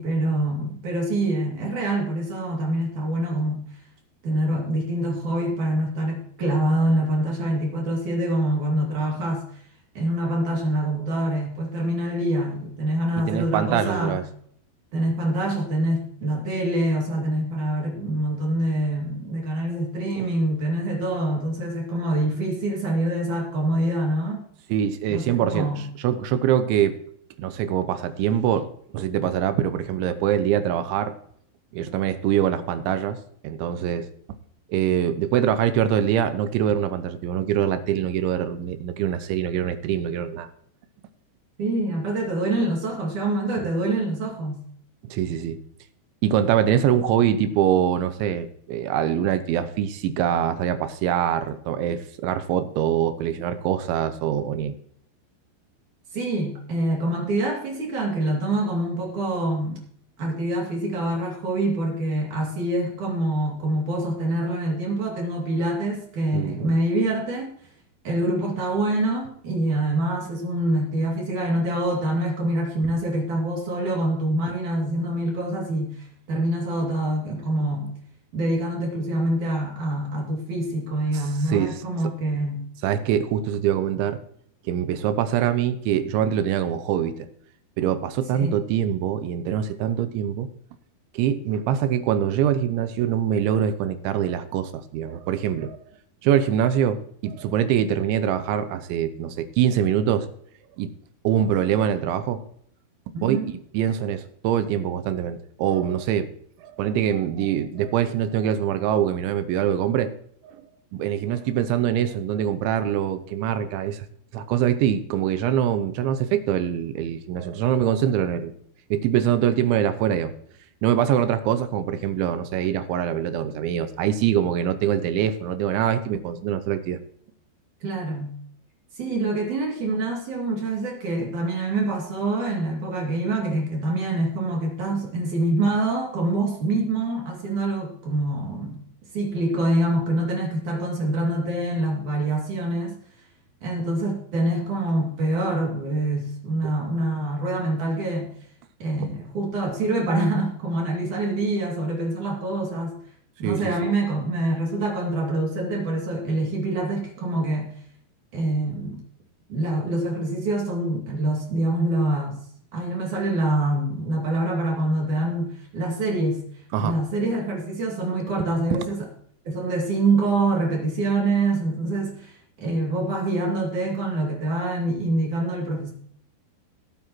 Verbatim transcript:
Pero, pero sí, eh, es real, por eso también está bueno como tener distintos hobbies para no estar clavado en la pantalla veinticuatro siete como cuando trabajas en una pantalla en la computadora y después termina el día y tenés Y ganas de hacer tenés otra pantallas otra cosa, vez. tenés pantallas, tenés la tele, o sea, tenés para ver un montón de, de canales de streaming, tenés de todo, entonces es como difícil salir de esa comodidad, ¿no? Sí, eh, No sé cien por ciento. cómo. Yo, yo creo que, no sé, como pasatiempo, no sé si te pasará, pero por ejemplo, después del día de trabajar, eh, yo también estudio con las pantallas, entonces, eh, después de trabajar y estudiar todo el día, no quiero ver una pantalla, tipo, no quiero ver la tele, no quiero ver, no quiero una serie, no quiero un stream, no quiero ver nada. Sí, aparte te duelen los ojos, llega un momento que te duelen los ojos. Sí, sí, sí. Y contame, ¿tenés algún hobby tipo, no sé, eh, alguna actividad física, salir a pasear, to- eh, sacar fotos, coleccionar cosas o, o ni? Sí, eh, como actividad física, que lo tomo como un poco actividad física barra hobby, porque así es como, como puedo sostenerlo en el tiempo. Tengo pilates que me divierte, el grupo está bueno y además es una actividad física que no te agota, no es como ir al gimnasio que estás vos solo con tus máquinas haciendo mil cosas y terminas agotado, que es como dedicándote exclusivamente a, a- a tu físico, digamos, Sí, ¿no? Es s- como que... sabes que justo eso te iba a comentar, que me empezó a pasar a mí, que yo antes lo tenía como hobby, ¿viste? Pero pasó tanto Sí. tiempo y entreno hace tanto tiempo que me pasa que cuando llego al gimnasio no me logro desconectar de las cosas, digamos. Por ejemplo, llego al gimnasio y suponete que terminé de trabajar hace, no sé, quince minutos y hubo un problema en el trabajo, voy y Ujú. pienso en eso todo el tiempo, constantemente. O no sé, suponete que di- después del gimnasio tengo que ir al supermercado porque mi novia me pidió algo que compre, en el gimnasio estoy pensando en eso, en dónde comprarlo, qué marca, esas, esas cosas, ¿viste? Y como que ya no, ya no hace efecto el, el gimnasio, ya no me concentro en él. Estoy pensando todo el tiempo en el afuera, digamos. No me pasa con otras cosas, como por ejemplo, no sé, ir a jugar a la pelota con mis amigos. Ahí sí, como que no tengo el teléfono, no tengo nada, ¿viste? Y me concentro en hacer la actividad. Claro. Sí, lo que tiene el gimnasio muchas veces que también a mí me pasó en la época que iba, que, que también es como que estás ensimismado con vos mismo, haciendo algo como cíclico, digamos, que no tenés que estar concentrándote en las variaciones, entonces tenés como peor, es una, una rueda mental que eh, justo sirve para como analizar el día, sobrepensar las cosas. No Sí, sé, sí, a mí sí. me, co- me resulta contraproducente, por eso elegí Pilates, que es como que eh, la- los ejercicios son los, digamos, las, ay, no me sale la, la palabra para cuando te dan las series. Las Ajá. series de ejercicios son muy cortas, a veces son de cinco repeticiones, entonces eh, vos vas guiándote con lo que te va indicando el profesor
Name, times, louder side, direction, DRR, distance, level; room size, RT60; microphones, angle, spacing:
voice 1, 0.0-3.6 4.2-9.6 9.9-14.2 14.9-24.4 25.1-25.8 41.6-44.6 56.1-59.8 60.2-67.5 68.0-77.9 78.3-82.7 88.3-88.6 103.1-103.5 127.8-128.3 129.0-138.8 139.1-143.0 143.6-148.3 148.8-152.9 153.4-157.7 158.3-159.0 159.5-162.4 162.7-166.4 166.8-169.1 169.4-175.9, right 1 dB, 45° right, -1 dB, 3.4 m, -25 dB
voice 2, 13.2-14.2 20.2-20.3 24.7-27.0 27.4-31.1 31.7-34.4 34.7-40.5 43.6-43.7 45.0-45.6 46.2-54.7 66.3-66.7 81.5-81.8 82.0-82.1 82.8-84.2 84.7-87.3 87.8-90.5 91.1-95.8 96.2-100.3 100.8-100.9 101.2-102.4 103.2-103.4 103.7-106.3 106.6-110.1 110.4-110.6 110.9-114.1 114.3-118.5 118.9-120.3 120.8-127.0 153.4-153.9 166.7-167.0 168.7-168.9, right 10 dB, 85° right, 11 dB, 3.0 m, -24 dB
19.0 x 8.4 x 3.0 m, 0.64 s
omnidirectional pair, 5.6 m